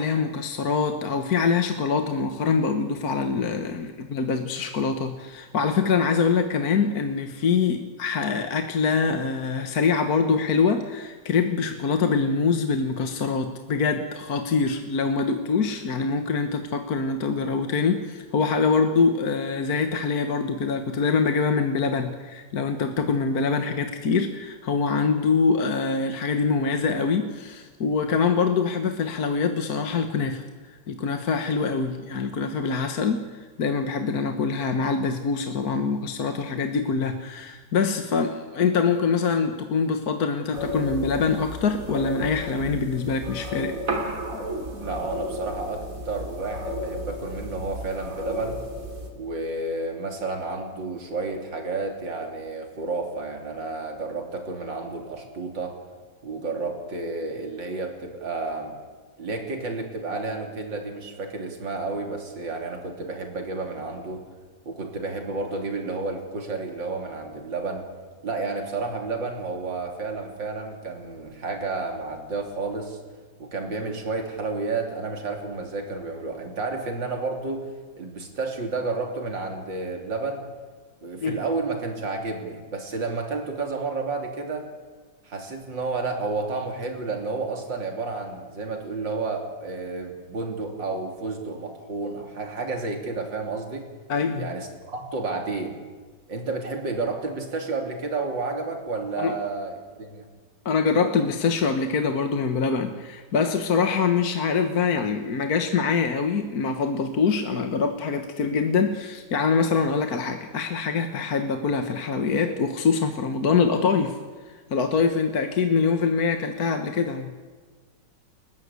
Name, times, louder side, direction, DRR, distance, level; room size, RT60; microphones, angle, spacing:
voice 1, 0.0-30.4 30.9-33.3 33.6-43.8 81.2-81.4 94.1-94.5 99.2-99.4 100.7-114.2 114.7-117.3, left 5 dB, 55° left, 6 dB, 1.7 m, -24 dB
sound 1, 40.5-49.1, equal, 45° right, 3.3 m, -33 dB
voice 2, 44.8-48.6 49.2-55.8 56.2-58.7 59.2-64.2 64.7-67.9 68.2-73.0 73.4-77.7 78.0-80.4 81.0-84.7 85.2-93.9 94.4-95.8 96.3-100.3, right 3 dB, 75° right, 4 dB, 3.6 m, -31 dB
29.5 x 14.5 x 8.3 m, 1.5 s
omnidirectional pair, 2.0 m